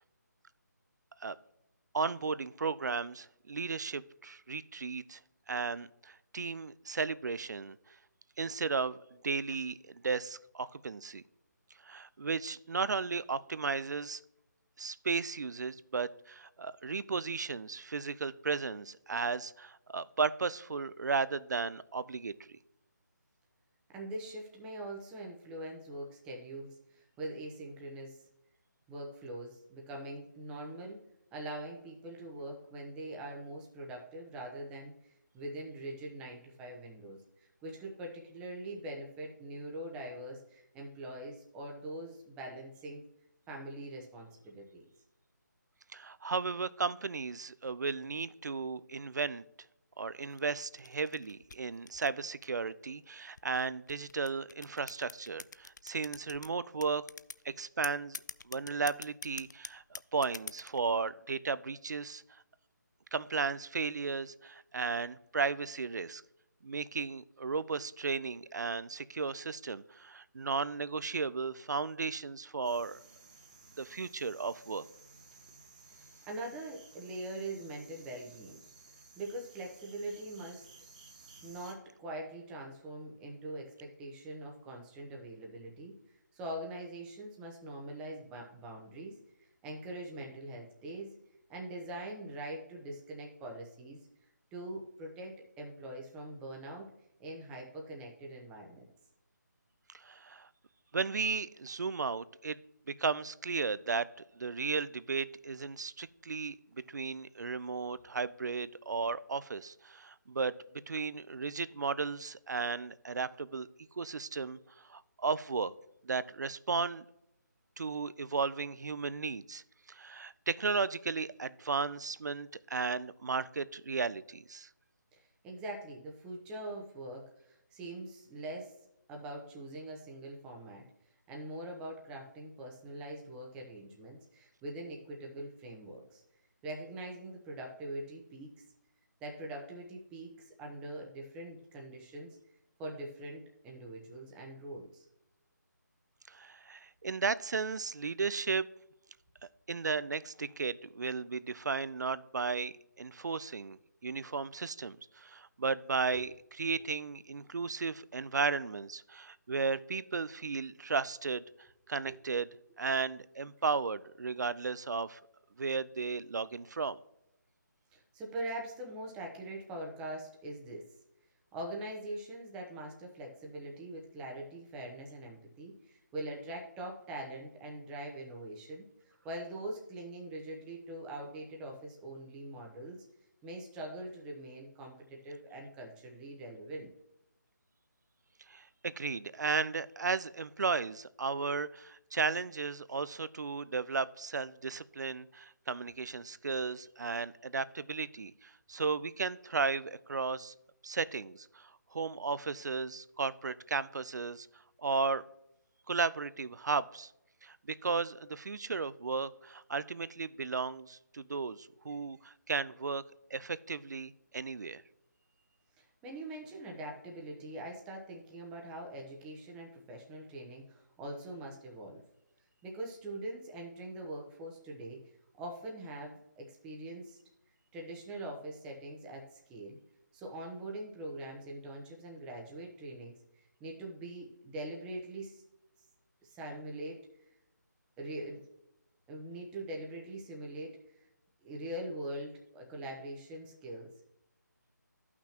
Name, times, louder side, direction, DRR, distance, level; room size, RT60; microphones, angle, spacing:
voice 1, 1.9-5.2 5.5-7.8 8.4-9.0 9.2-11.2 11.8-14.2 14.8-22.6 45.9-49.4 50.0-57.1 57.4-58.2 58.4-59.8 60.1-62.2 63.1-66.2 66.6-73.0 73.8-74.9 99.9-100.5 100.9-102.6 102.9-104.1 104.3-110.5 110.9-113.7 114.0-115.7 116.0-117.1 117.8-124.7 146.3-148.7 149.7-162.5 162.8-165.2 165.6-167.0 188.5-200.5 200.8-204.5 204.8-205.2 205.9-207.1 207.4-213.0 213.3-214.8, right 4 dB, 70° right, 18 dB, 0.4 m, -35 dB
voice 2, 23.9-28.2 28.9-31.0 31.3-37.2 37.6-43.0 43.5-44.8 76.3-78.6 79.2-80.7 81.4-85.9 86.3-89.2 89.6-91.1 91.5-94.0 94.5-96.9 97.2-98.9 125.1-128.7 129.1-130.8 131.3-136.2 136.6-138.5 139.2-142.4 142.8-145.1 156.1-156.2 162.0-162.2 167.9-170.8 171.5-178.9 179.2-183.0 183.4-186.9 215.8-222.0 222.6-225.0 225.4-227.2 227.7-229.8 230.1-233.1 233.6-235.4 236.2-237.0 238.0-238.4 239.1-240.8 241.4-243.9, right 1 dB, 10° right, 0 dB, 1.0 m, -43 dB
sound 1, 50.2-52.7 53.4-56.5 56.8-57.4 57.8-60.8, left 5 dB, 70° left, 0.4 m, -45 dB
Japan Kashiwa Insects Far and Upclose, 72.6-81.7, right 4 dB, 25° right, 1.1 m, -57 dB
13.0 x 5.9 x 2.9 m, 0.83 s
figure-of-eight pair, 160°, 10 cm